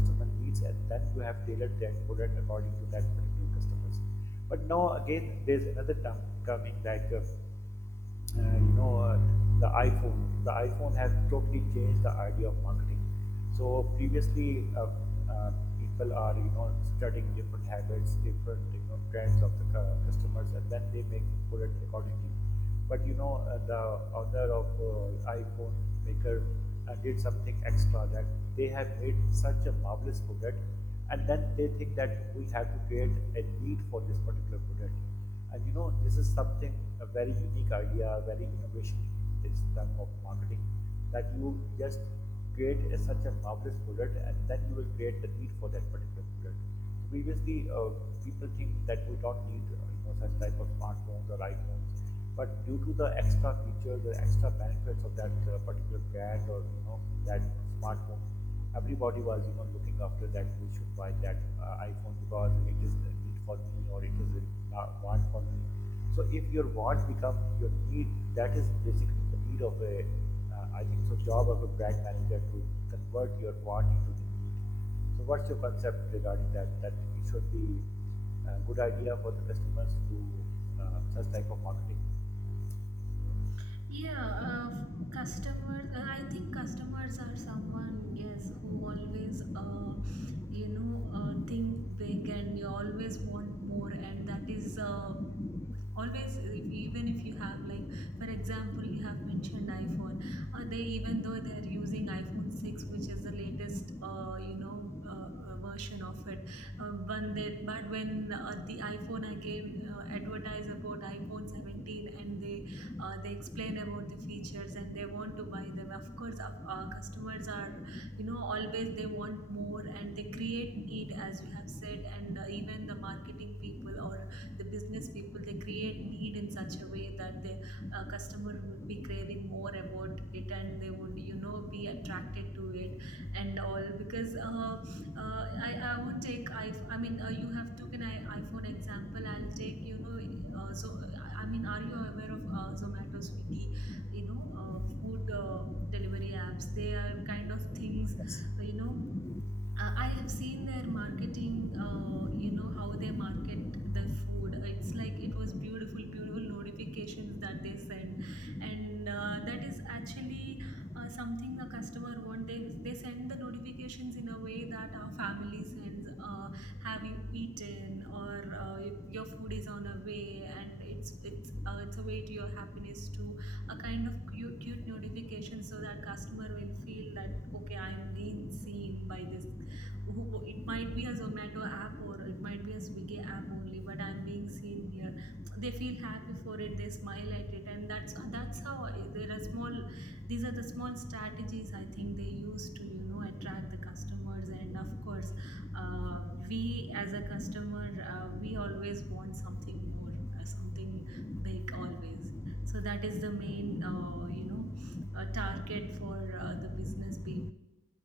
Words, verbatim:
customer needs, and then you have tailored that product according to that particular customers. But now again, there's another term coming like uh, uh, you know uh, the iPhone. The iPhone has totally changed the idea of marketing. So previously, uh, uh, people are you know studying different habits, different you know trends of the cu- customers, and then they make product accordingly. But you know uh, the owner of uh, iPhone maker uh, did something extra, that they have made such a marvelous product, and then they think that we have to create a need for this particular product. And you know this is something, a very unique idea, very innovation in this term of marketing, that you just create a, such a marvelous product, and then you will create the need for that particular product. Previously, uh, people think that we don't need uh, you know such type of smartphones or iPhones, but due to the extra features, the extra benefits of that uh, particular brand or you know that smartphone, everybody was you know looking after that. We should buy that uh, iPhone because it is a need for me, or it is a uh, want for me. So if your want become your need, that is basically the need of a uh, I think so job of a brand manager to convert your want into the need. So what's your concept regarding that? That it should be a good idea for the customers to uh, such type of marketing. Yeah, uh, customers. Uh, I think customers are someone, yes, who always, uh, you know, uh, think big and you always want more, and that is uh, always, if, even if you have, like, for example, you have mentioned iPhone. Uh, they, even though they're using iPhone six, which is the latest, uh, you know, uh, uh, version of it, uh, when they, but when uh, the iPhone again uh, advertise about iPhone seventeen, and they uh, they explain about the features and they want to buy them. Of course, uh, uh, customers are, you know, always they want more, and they create need, as you have said. And uh, even the marketing people or the business people, they create need in such a way that the uh, customer would be craving more about it, and they would, you know, be attracted to it and all. Because uh, uh, I, I would take I, I mean uh, you have taken an iPhone example. I'll take, you know, uh, so I mean, are you aware of uh, Zomato, Swiggy, you know, uh, food uh, delivery apps? They are kind of things, Yes. uh, you know. Uh, I have seen their marketing, uh, you know, how they market the food. It's like it was beautiful, beautiful notifications that they send. And uh, that is actually uh, something the customer want. They, they send the notifications in a way that our family sends, uh, have you eaten, or uh, your food is on a way, and it's it's uh, it's a way to your happiness, to a kind of cute, cute notification, so that customer will feel that, okay, I'm being seen by this. Who, it might be a Zomato app or it might be a Swiggy app only, but I'm being seen here. They feel happy for it. They smile at it, and that's that's how I- there are small. These are the small strategies I think they use to, you know, attract the customers. And of course, uh, we as a customer, uh, we always want something more, uh, something big always. So that is the main, uh, you know, uh, target for uh, the business people.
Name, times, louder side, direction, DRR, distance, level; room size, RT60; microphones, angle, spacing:
voice 1, 4.7-5.2 5.5-5.6 6.5-6.6 6.9-7.0 8.5-9.2 9.6-9.9 10.5-11.4 11.8-11.9 12.2-12.5 13.6-14.1 14.4-14.9 16.0-16.3 16.6-16.7 17.0-17.1 19.1-19.3 23.2-23.4 23.7-25.4 26.3-26.4 27.9-28.0 28.6-29.1 29.9-30.0 31.3-31.7 32.0-32.1 32.5-32.6 32.9-33.1 35.8-35.9 37.2-37.3 37.7-38.2 41.4-41.5 41.8-41.9 42.6-42.7 45.0-45.1 47.5-47.9 49.2-49.3 51.4-51.5 53.0-53.1 53.4-53.5 53.9-54.0 55.2-55.3 56.2-56.6 57.3-57.4 57.8-57.9 59.0-59.4 62.3-62.5 65.1-65.2 66.5-66.9 67.2-67.3 68.0-68.1 68.4-68.5 69.6-70.0 71.3-71.5 71.8-71.9 73.1-73.3 73.7-73.8 75.3-75.4 76.2-76.6 78.8-79.1 91.1-91.3 99.8-100.0 152.1-152.6 153.2-153.3 203.7-204.0, left 1 dB, 10° left, 11 dB, 0.3 m, -30 dB
voice 2, 83.5-95.2 95.9-149.0 149.8-171.3 171.6-207.5, right 3 dB, 80° right, 6 dB, 1.2 m, -41 dB
11.0 x 8.5 x 6.6 m, 1.1 s
head